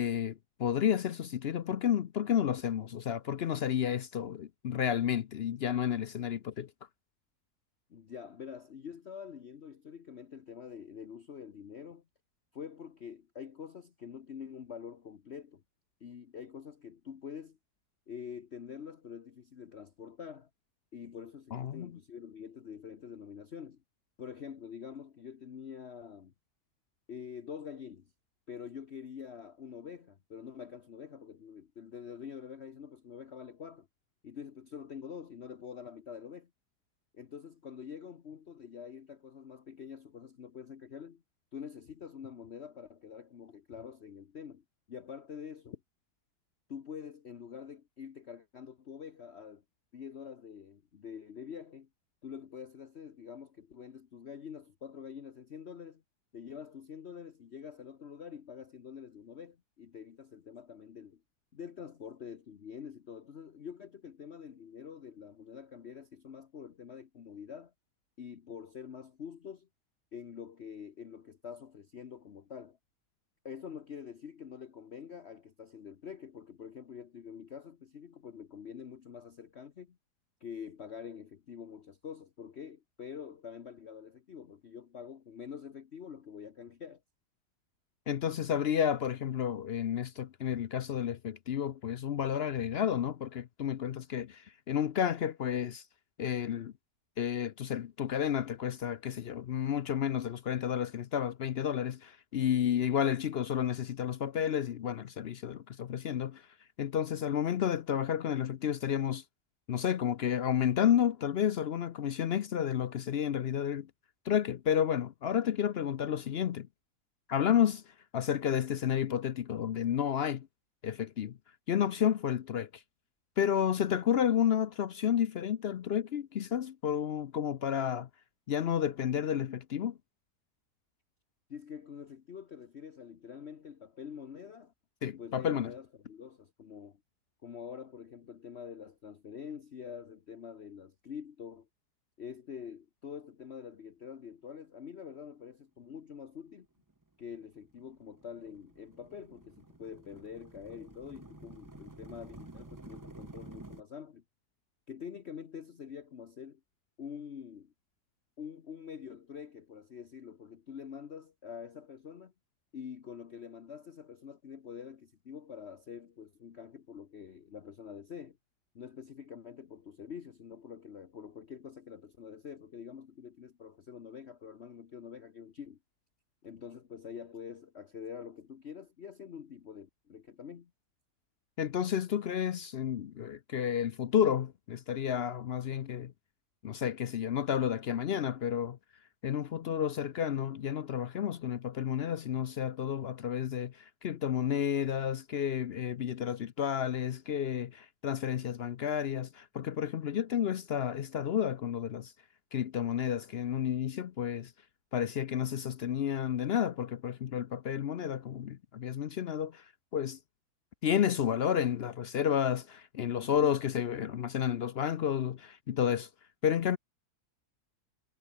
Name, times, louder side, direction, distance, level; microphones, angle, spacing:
voice 1, 0.0-6.7 21.5-21.9 88.1-95.8 96.2-96.7 97.2-106.4 106.8-109.2 109.7-113.9 114.3-116.7 117.3-117.8 118.1-120.5 120.8-121.3 121.7-122.8 123.4-128.1 128.5-130.0 135.0-135.7 181.6-186.1 186.6-188.8 189.2-202.1 202.5-204.5 204.9-209.6 209.9-210.2 210.8-216.1 216.4-216.8, left 9 dB, 65° left, 0.6 m, -31 dB
voice 2, 7.9-12.0 12.5-15.6 16.0-17.6 18.1-20.5 20.9-23.8 24.2-26.3 27.1-28.1 28.5-33.9 34.2-36.5 37.1-41.2 41.5-45.8 46.7-49.6 49.9-51.9 52.2-56.0 56.3-61.2 61.5-67.7 68.2-69.7 70.1-72.8 73.4-80.0 80.4-87.0 102.5-102.9 123.5-123.9 131.5-134.7 135.2-137.0 137.4-141.7 142.2-146.7 147.2-154.2 154.9-156.6 157.0-157.7 158.4-162.3 162.7-168.4 168.7-175.8 176.4-180.7 213.2-213.5, left 7 dB, 45° left, 1.1 m, -46 dB
sound 1, 146.9-153.8, right 2 dB, 15° right, 0.9 m, -51 dB
omnidirectional pair, 1.7 m